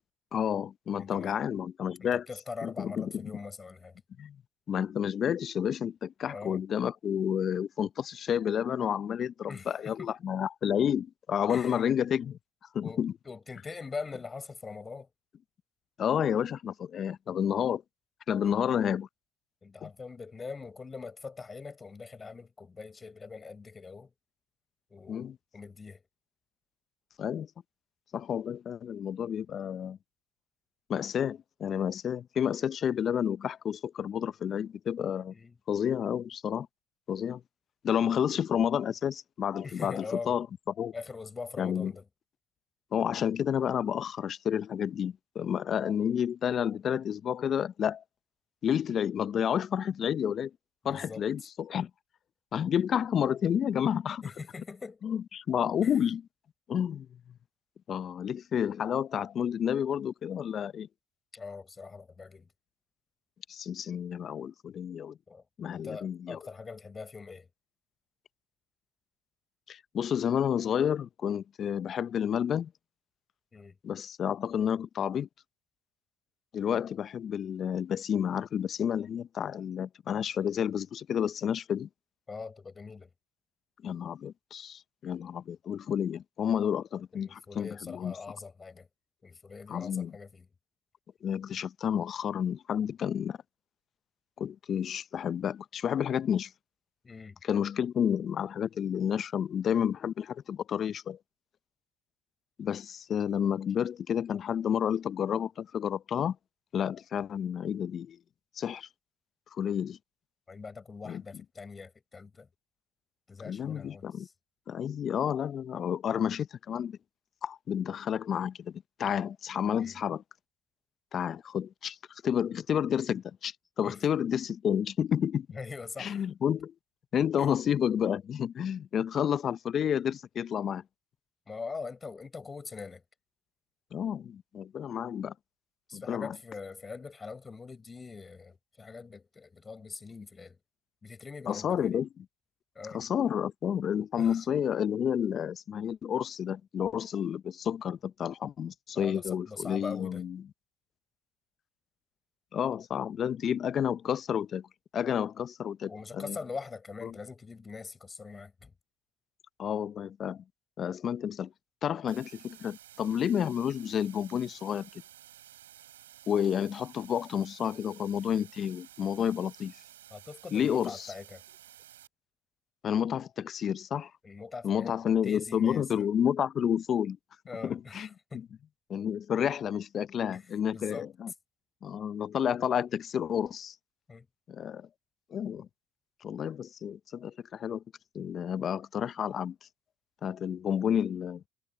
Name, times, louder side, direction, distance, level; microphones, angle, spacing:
voice 1, 0.3-2.2 2.6-3.3 4.2-4.4 4.7-12.4 12.7-13.1 16.0-17.8 18.3-19.1 19.8-19.9 25.1-25.4 27.2-27.5 28.1-30.0 30.9-35.3 35.7-36.7 37.1-37.4 37.8-40.5 40.8-40.9 41.6-41.9 42.9-48.0 48.6-50.5 50.8-51.9 52.5-54.3 55.0-56.2 56.7-57.1 57.9-60.9 63.5-65.2 65.6-66.4 69.7-72.7 73.8-75.3 76.5-81.9 83.8-88.1 89.7-90.1 91.2-93.4 94.4-96.5 97.5-101.2 102.6-106.4 106.7-108.2 108.6-108.9 109.5-110.0 111.0-111.2 113.4-114.3 114.7-117.0 117.4-118.7 119.0-120.2 121.1-125.5 126.0-126.7 127.1-130.8 133.9-135.3 135.9-136.4 141.5-142.3 142.9-150.4 152.5-154.7 154.9-156.4 157.0-157.2 159.6-160.4 160.8-161.5 161.8-164.9 166.3-169.7 170.5-171.1 172.8-174.1 174.6-177.2 177.6-178.1 178.3-178.4 178.9-181.3 181.8-183.8 184.5-184.9 185.3-185.7 186.2-187.8 188.1-189.6 190.2-191.4, left 8 dB, 45° left, 0.8 m, -30 dB
voice 2, 1.0-1.4 2.0-4.0 6.3-6.6 9.5-10.1 11.5-11.8 12.8-15.1 18.4-18.5 19.6-24.1 24.9-26.0 35.3-35.5 39.6-40.4 40.9-42.1 50.8-51.3 54.2-55.0 55.8-55.9 61.3-62.5 65.3-65.4 65.7-67.5 73.5-73.8 82.3-83.1 87.1-88.9 89.2-90.5 97.0-97.4 110.5-112.5 113.3-114.3 119.8-120.0 123.8-124.0 125.5-126.3 127.4-127.5 131.5-133.0 135.9-140.6 141.0-142.0 142.8-143.1 144.2-144.4 148.9-150.2 155.9-158.7 170.1-171.4 174.2-175.0 175.2-176.1 177.5-178.4 180.3-180.4 180.7-181.1 184.1-184.3, left 4 dB, 30° left, 7.1 m, -42 dB
sound 1, 162.1-172.1, right 12 dB, 90° right, 5.1 m, -53 dB
hypercardioid pair, 70°, 0 cm